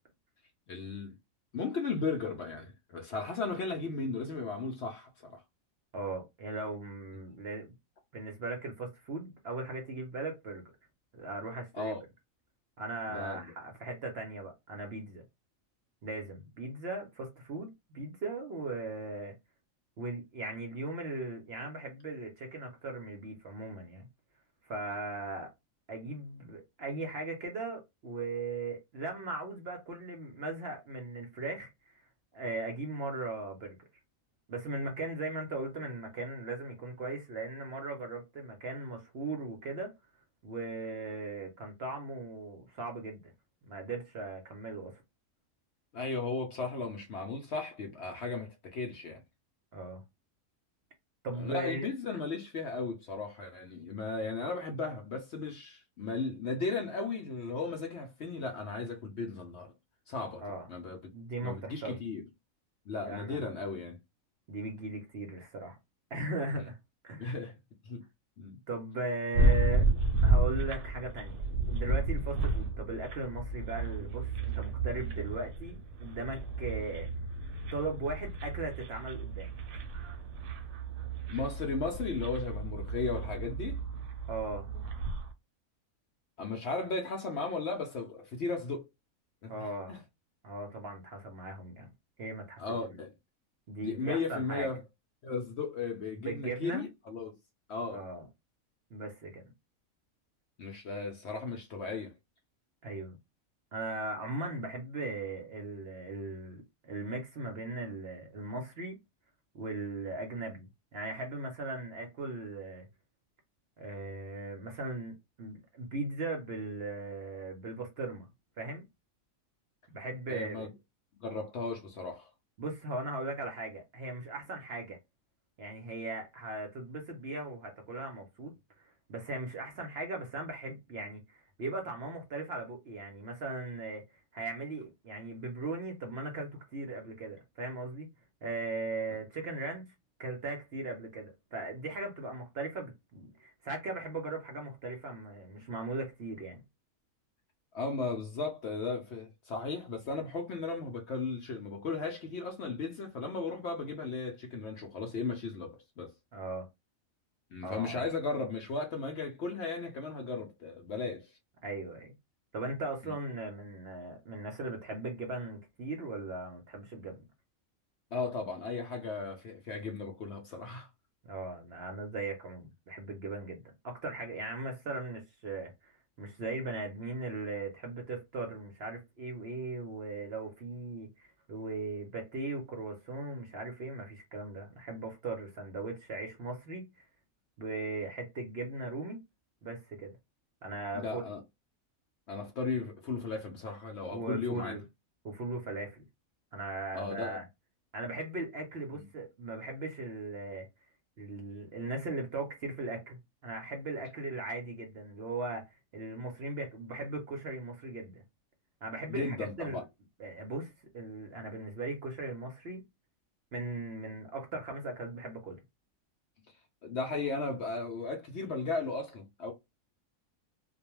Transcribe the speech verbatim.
ال... ممكن البرجر بقى يعني، بس على حسب المكان اللي هجيب منه لازم يبقى معمول صح بصراحة. اه يعني لو م- ل- بالنسبة لك الفاست فود أول حاجة تيجي في بالك برجر، أروح أشتري اه برجر. ده, أنا ده ح- في حتة تانية بقى، أنا بيتزا. لازم بيتزا، فاست فود بيتزا و... ويعني اليوم ال... يعني أنا بحب التشيكن أكتر من البيف عموما يعني. فأجيب أي حاجة كده، ولما أعوز بقى كل ما أزهق من الفراخ آه، اجيب مره برجر. بس من مكان زي ما انت قلت، من مكان لازم يكون كويس، لان مره جربت مكان مشهور وكده وكان طعمه صعب جدا، ما قدرتش اكمله اصلا. ايوه، هو بصراحة لو مش معمول صح بيبقى حاجة ما تتاكلش يعني. اه. طب لا ال- البيتزا انا ماليش فيها قوي بصراحة يعني، ما يعني انا بحبها بس مش مال... نادرا قوي اللي هو مزاجي هفني لا انا عايز اكل بيتزا النهارده، صعبة دي اه، ما, ب... بت- دي ما ما بتجيش بتحصلش. كتير. لا لا انا، نادرا قوي يعني. دي بتجيلي كتير الصراحه. مم. طب آه، هقول لك حاجة تانية. دلوقتي الفاست فود، طب الأكل المصري بقى اللي بص أنت مغترب دلوقتي قدامك آه، طلب واحد أكلة تتعمل قدامك. مصري مصري اللي هو شبه الملوخية والحاجات دي. اه. انا مش عارف ده يتحسب معاهم ولا لا، بس فطيرة صدق. اه. اه طبعا اتحسب معاهم، يعني ايه ما اتحسبش اه ليه؟ دي دي دي أحسن مية في المية. حاجة. صدق بجبنة بالجبنة. كيري خلاص اه. اه. بس كده. مش الصراحة مش طبيعية. أيوه. أنا عموما بحب ال ال الميكس ما بين ال- المصري والأجنبي. يعني أحب مثلا آكل آه، مثلا بيتزا بال بالبسطرمة، فاهم؟ بحب. آه، ما جربتهاش بصراحة. بص هو أنا هقولك على حاجة، هي مش أحسن حاجة. يعني هي هتتبسط بيها وهتاكلها مبسوط، بس هي مش أحسن حاجة. بس أنا بحب يعني بيبقى طعمها مختلف على بقي. يعني مثلا آه، هيعملي يعني بيبروني، طب ما أنا أكلته كتير قبل كده، فاهم قصدي؟ تشيكن رانش كلتها كتير قبل كده، فدي حاجة بتبقى مختلفة بت... ساعات كده بحب أجرب حاجة مختلفة م- مش معمولة كتير يعني. اه ما بالظبط ده في- صحيح، بس انا بحكم ان انا ما باكلش ما باكلهاش كتير اصلا البيتزا، فلما بروح بقى بجيبها اللي هي تشيكن رانش وخلاص، يا اما تشيز لافرز بس. اه. مم، فمش اه. عايز اجرب، مش وقت ما اجي اكلها يعني كمان هجرب بلاش. ايوه ايوه. طب انت اصلا مم. من من الناس اللي بتحب الجبن كتير ولا ما بتحبش الجبن؟ اه طبعا اي حاجه في- فيها جبنه باكلها بصراحه. اه انا أنا زيك عموما بحب الجبن جدا اكتر حاجه. يعني مثلا مش مش زي البني ادمين اللي تحب تفطر مش عارف ايه وايه، ولو في وباتيه وكرواسون مش عارف ايه، مفيش الكلام ده. انا احب افطر سندوتش عيش مصري بحته جبنه رومي، بس كده. انا لا فل. انا انا افطاري فول وفلافل بصراحه لو كل يوم عادي. وفول. وفول وفلافل. انا اه ده. ده انا بحب الاكل. بص ما بحبش ال... ال... الناس اللي بتقعد كتير في الاكل. انا احب الاكل العادي جدا اللي هو المصريين بياك... بحب الكشري المصري جدا. انا بحب جدا الحاجات ال... طبعا. بص ال... انا بالنسبه لي الكشري المصري من من اكتر خمس اكلات بحب اكلهم. ده حقيقي، انا بقى اوقات كتير بلجأ له اصلا او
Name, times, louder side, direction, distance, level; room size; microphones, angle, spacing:
voice 1, 0.7-1.1 1.5-5.4 11.7-12.0 13.1-13.5 45.9-49.2 51.4-59.7 60.1-60.4 60.7-61.0 61.4-62.2 62.9-64.0 67.2-67.5 67.9-68.0 68.4-68.5 81.3-83.8 86.4-88.9 89.4-89.7 92.6-93.1 93.8-94.8 95.2-97.3 97.7-98.0 100.6-102.1 120.3-120.7 121.2-122.3 147.7-156.1 157.5-161.2 163.0-163.1 168.1-170.9 190.9-191.4 192.3-194.7 196.9-197.4 198.9-199.0 209.1-209.8 216.8-219.5, left 4 dB, 65° left, 0.7 m, -36 dB
voice 2, 5.9-7.7 8.1-10.7 11.1-12.0 12.8-15.2 16.0-19.3 20.0-24.1 24.6-25.5 25.9-32.0 32.3-33.8 34.5-39.9 40.4-43.3 43.7-45.0 49.7-50.0 51.2-51.9 60.4-60.7 61.1-62.0 63.0-63.5 64.5-65.8 66.1-66.8 67.0-67.4 68.7-69.9 70.2-71.4 71.7-77.1 77.7-79.5 84.3-84.7 89.5-90.0 90.4-91.9 92.2-92.6 93.7-94.7 96.2-96.9 97.9-98.3 98.9-99.4 102.8-103.2 103.7-109.0 109.5-112.9 113.8-118.3 118.6-118.8 119.9-120.7 122.6-125.0 125.6-134.0 134.3-138.1 138.4-139.9 140.2-146.6 156.3-156.7 157.6-158.1 161.6-162.1 162.5-167.2 171.2-187.0 187.6-189.2 189.6-190.2 190.6-191.2 194.1-194.8 195.2-196.0 196.5-197.4 197.9-200.7 201.2-205.6 205.9-208.2 208.8-209.8 210.2-212.9 213.5-215.6, right 2 dB, 55° right, 0.8 m, -38 dB
sound 1, 69.3-85.3, right 2 dB, 80° right, 1.0 m, -32 dB
2.3 x 2.2 x 3.0 m
omnidirectional pair, 1.4 m